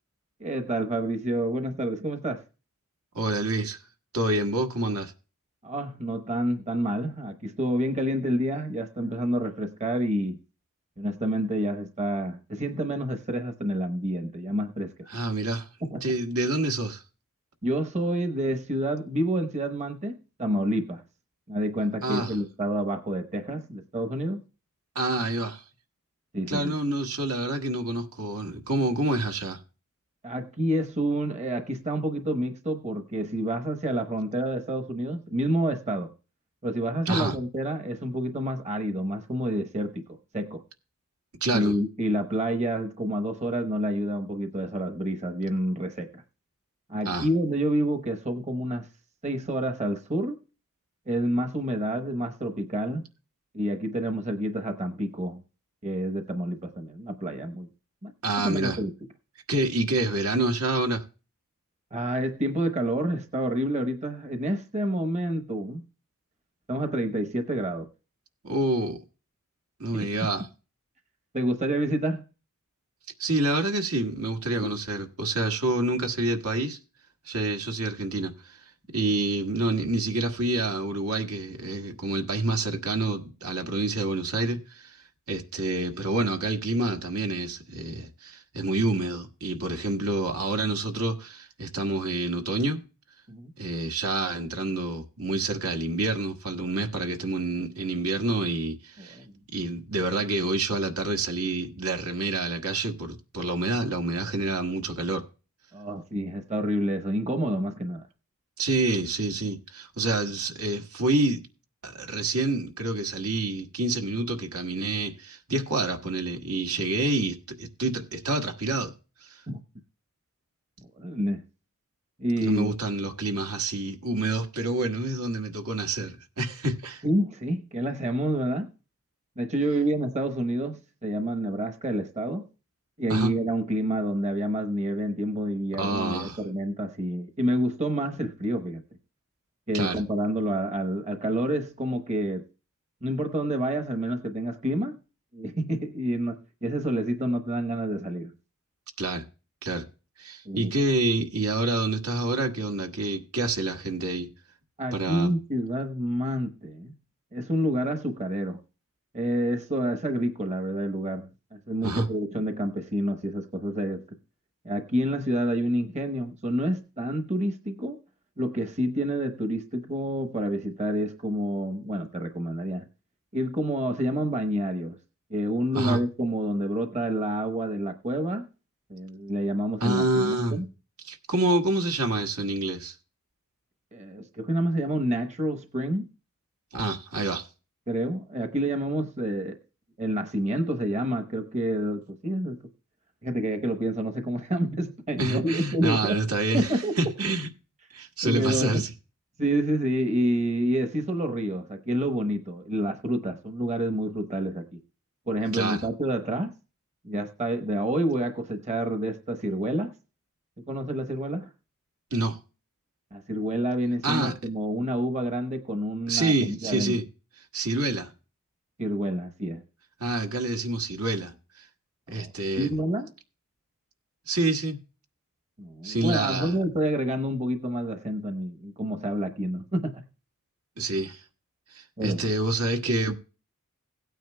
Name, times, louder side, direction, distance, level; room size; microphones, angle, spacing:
voice 1, 0.4-2.4 5.6-10.4 11.0-14.9 15.8-16.1 17.6-21.0 21.5-24.4 26.3-26.7 30.2-36.1 36.6-40.0 40.3-40.6 41.5-46.1 46.9-48.9 49.2-50.4 51.1-53.0 53.5-55.4 55.8-57.7 58.0-58.1 58.4-58.9 61.9-65.8 66.7-67.9 69.9-70.0 71.3-72.2 74.6-74.7 93.3-93.5 99.0-99.3 105.7-108.0 119.5-119.6 121.0-121.4 122.2-122.7 127.0-128.7 129.4-132.4 133.0-138.8 139.7-142.4 143.0-145.0 145.3-148.3 150.4-150.7 154.8-156.9 157.3-158.6 159.1-164.0 164.6-168.0 168.4-172.8 173.3-175.0 175.3-178.5 178.9-180.6 183.9-186.1 187.9-189.6 190.0-192.6 193.2-196.1 196.5-196.9 198.2-198.8 199.4-204.6 205.3-206.5 207.0-209.9 210.7-211.5 213.1-216.9 218.8-219.6 222.1-222.3 222.6-223.1 225.6-230.0 232.0-232.2, right 1 dB, 30° right, 0.9 m, -28 dB
voice 2, 3.1-3.8 4.1-5.1 15.1-15.7 16.0-17.0 22.0-22.4 24.9-25.6 26.5-29.6 37.0-37.4 41.4-41.7 47.0-47.3 58.2-58.8 59.5-61.0 68.4-69.0 69.8-70.4 73.2-76.8 77.2-78.6 78.9-85.0 85.3-92.8 93.6-99.2 99.5-105.2 108.6-111.4 111.8-118.9 119.2-119.4 122.4-127.0 133.1-133.3 135.8-136.4 139.7-140.0 149.0-149.2 149.6-149.8 150.2-154.3 154.9-155.3 161.8-162.1 175.7-176.0 179.8-180.6 181.0-182.9 186.7-187.5 195.2-197.5 197.9-198.9 205.5-205.8 212.1-212.4 214.0-214.4 216.1-217.0 217.5-218.1 220.0-221.3 222.1-222.7 224.3-224.8 225.8-226.6 230.8-231.2 231.7-233.1, right 2 dB, 80° right, 1.5 m, -27 dB
17.5 x 9.2 x 2.2 m
head